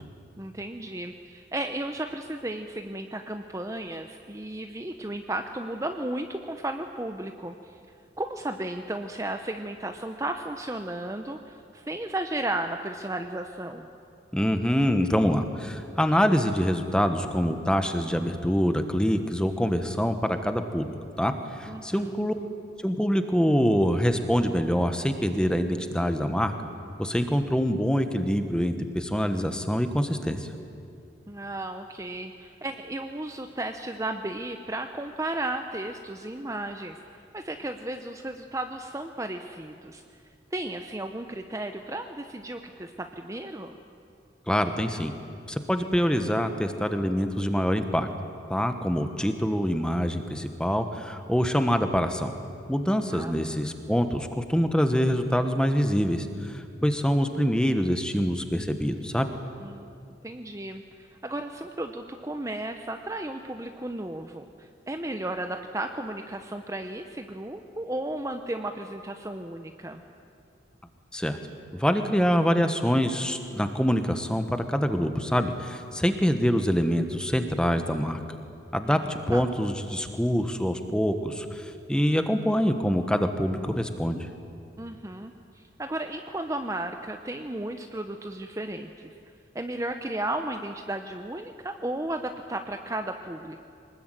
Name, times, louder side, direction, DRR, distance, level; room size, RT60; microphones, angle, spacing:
voice 1, 0.4-7.8 8.2-13.9 21.7-22.2 31.3-40.0 40.5-43.8 53.1-53.4 59.6-59.9 60.2-70.0 78.8-79.5 84.8-89.1 89.5-93.6, right 1 dB, 15° right, 6 dB, 0.8 m, -34 dB
voice 2, 14.3-22.3 22.8-26.5 27.0-30.5 44.5-45.1 45.5-48.1 48.5-52.3 52.7-59.3 71.1-71.4 71.7-78.2 78.7-84.3, equal, 5° left, 7 dB, 1.2 m, -25 dB
24.0 x 20.0 x 9.2 m, 2.5 s
head